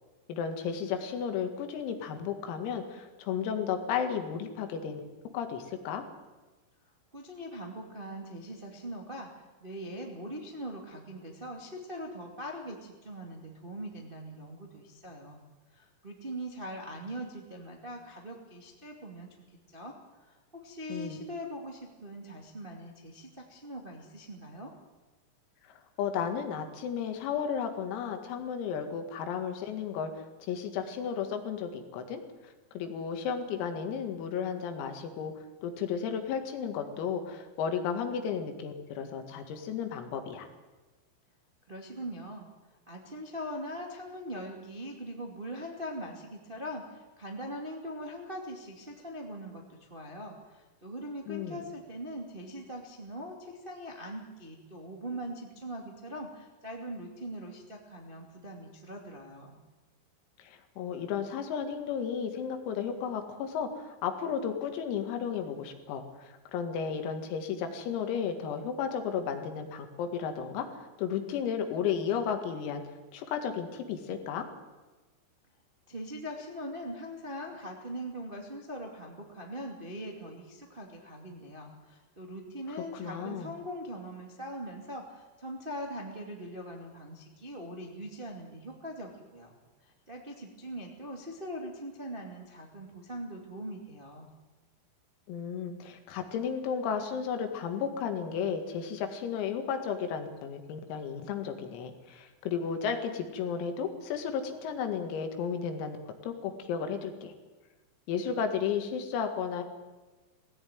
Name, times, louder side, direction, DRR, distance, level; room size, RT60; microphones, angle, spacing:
voice 1, 0.3-5.0 5.3-6.0 20.9-21.2 26.0-32.2 32.7-35.3 35.6-40.5 51.3-51.6 60.4-72.8 73.1-74.5 82.7-83.5 95.3-106.0 106.2-107.3 108.1-109.6, left 7 dB, 90° left, 6 dB, 4.7 m, -33 dB
voice 2, 7.1-15.4 15.7-19.3 19.7-20.0 20.2-24.7 41.7-42.5 42.9-59.5 75.9-89.5 89.8-94.3, equal, 45° right, 0 dB, 0.7 m, -41 dB
19.5 x 16.5 x 9.4 m, 1.2 s
omnidirectional pair, 6.0 m